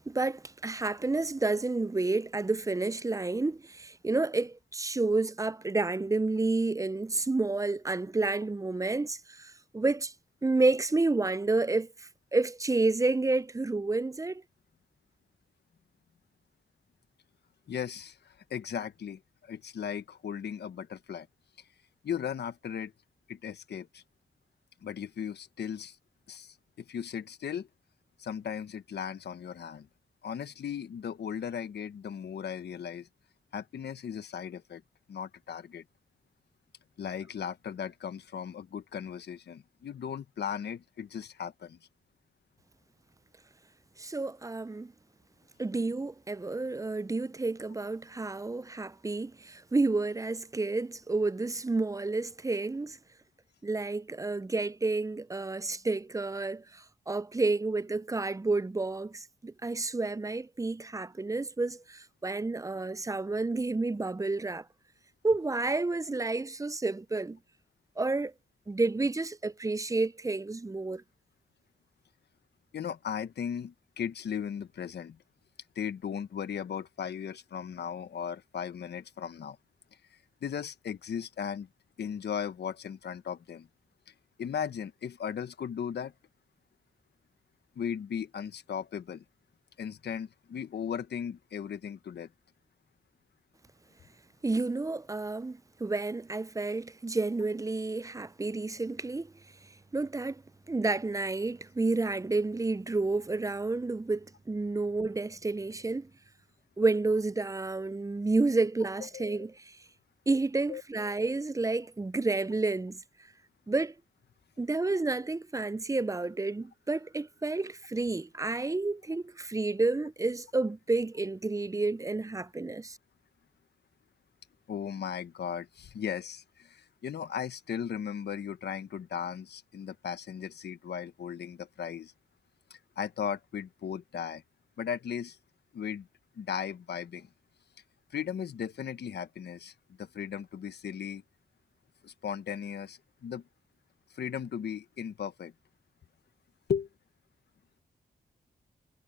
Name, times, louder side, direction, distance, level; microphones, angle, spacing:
voice 1, 0.0-10.1 10.4-14.4 44.0-44.9 45.6-53.0 53.6-64.6 65.2-67.4 68.0-68.3 68.7-71.0 94.4-99.3 99.9-100.4 100.7-106.1 106.8-109.5 110.3-113.0 113.7-113.9 114.6-123.0, right 3 dB, 20° right, 0.6 m, -30 dB
voice 2, 17.7-21.3 22.0-22.9 23.3-24.0 24.8-26.0 26.3-27.7 28.2-29.9 30.2-33.1 33.5-34.8 35.1-35.8 37.0-41.8 72.7-75.2 75.7-79.6 80.4-81.7 82.0-83.7 84.1-84.2 84.4-86.1 87.7-89.2 89.8-92.3 109.0-109.4 110.7-111.2 124.7-132.1 132.7-134.4 134.8-135.4 135.7-136.1 136.4-137.3 138.1-141.2 142.0-143.4 144.1-145.5 146.7-146.9, left 8 dB, 70° left, 1.4 m, -37 dB
supercardioid pair, 50°, 18 cm